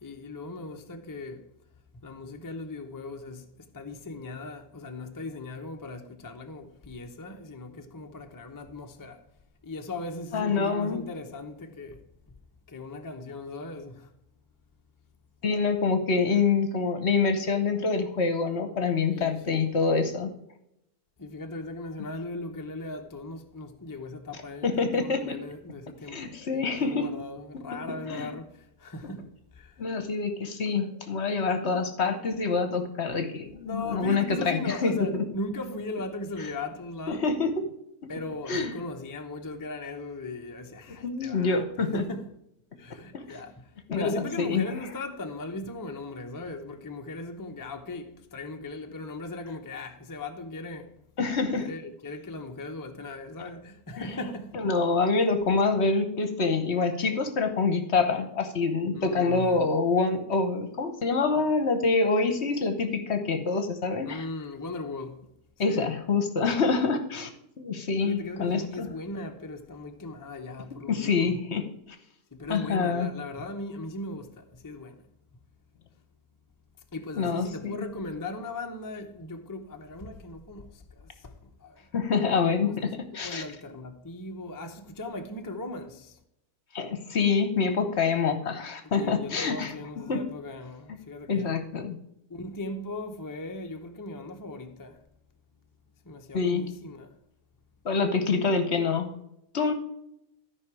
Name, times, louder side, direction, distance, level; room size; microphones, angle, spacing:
voice 1, 0.0-1.5 2.0-9.2 9.6-12.3 12.7-14.1 19.1-19.7 21.2-29.8 33.6-37.2 38.1-41.6 41.9-42.3 42.8-51.0 51.6-54.6 58.9-59.6 64.0-65.2 65.7-66.0 68.0-71.4 72.3-75.0 76.9-81.9 82.6-82.8 83.1-86.2 88.9-91.5 92.3-95.0 96.0-97.1, left 2 dB, 20° left, 0.6 m, -38 dB
voice 2, 10.3-11.0 15.4-20.3 24.6-25.3 26.1-27.1 27.5-27.6 28.1-28.3 29.8-35.2 37.1-37.6 38.0-38.1 38.5-38.7 40.9-42.0 43.1-43.2 43.9-44.1 44.4-44.6 51.2-51.7 54.0-54.1 54.5-64.3 65.6-67.3 67.6-68.9 70.9-71.7 72.5-73.1 77.2-77.8 81.9-83.4 86.7-89.7 90.1-90.2 91.3-92.0 96.3-96.7 97.8-99.1 99.5-99.7, left 4 dB, 50° left, 1.1 m, -26 dB
13.0 x 5.3 x 4.8 m
omnidirectional pair, 1.6 m